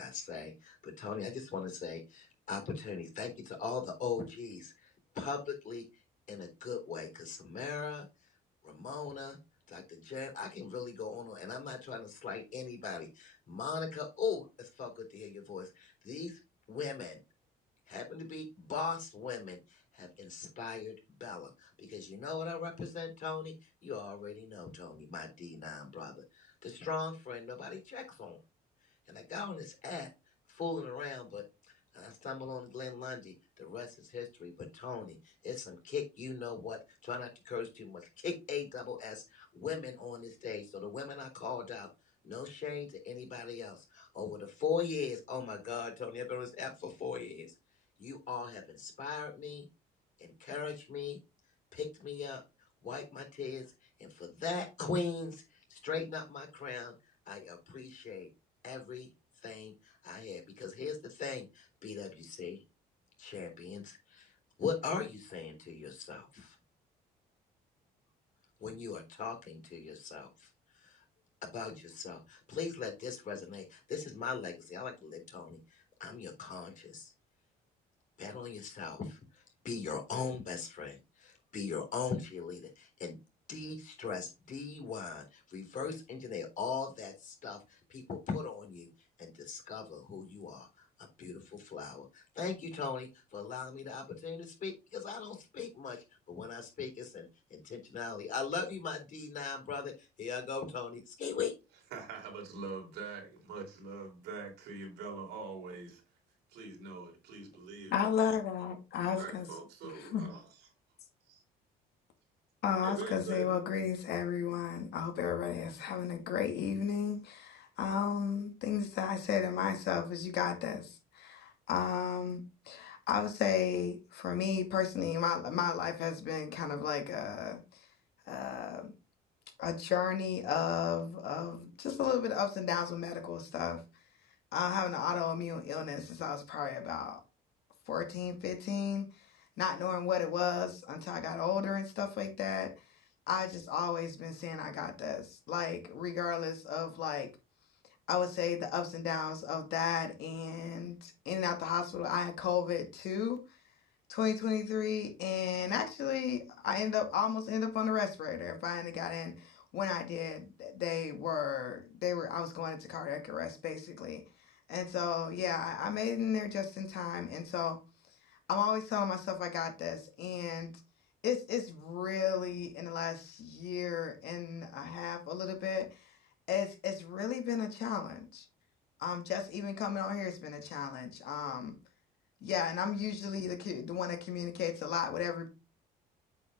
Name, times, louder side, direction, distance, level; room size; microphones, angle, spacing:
voice 1, 0.0-5.8 6.3-8.1 8.6-9.4 9.7-16.4 16.7-17.2 17.9-21.0 21.2-28.4 29.1-30.1 30.5-31.4 31.9-41.9 42.2-47.5 48.0-49.7 50.2-51.2 51.7-52.4 52.8-56.9 57.3-58.3 58.6-59.1 59.4-62.6 63.2-66.6 68.6-71.0 71.4-77.1 78.2-83.2 83.5-88.9 89.2-101.5, left 5 dB, 50° left, 3.7 m, -40 dB
voice 2, 101.9-106.0 106.5-108.0 109.1-110.7 111.3-111.4 112.8-113.7, right 4 dB, 90° right, 3.6 m, -44 dB
voice 3, 107.9-109.5 109.8-110.3 112.6-127.8 128.3-128.9 129.6-133.8 134.5-137.2 137.9-139.1 139.6-142.7 143.3-147.3 148.1-153.4 154.1-164.2 164.7-167.8 168.5-170.7 171.2-175.9 176.5-178.4 179.0-181.7 182.4-185.5, left 8 dB, 75° left, 2.1 m, -34 dB
8.0 x 5.6 x 3.7 m
cardioid pair, 110°, 17 cm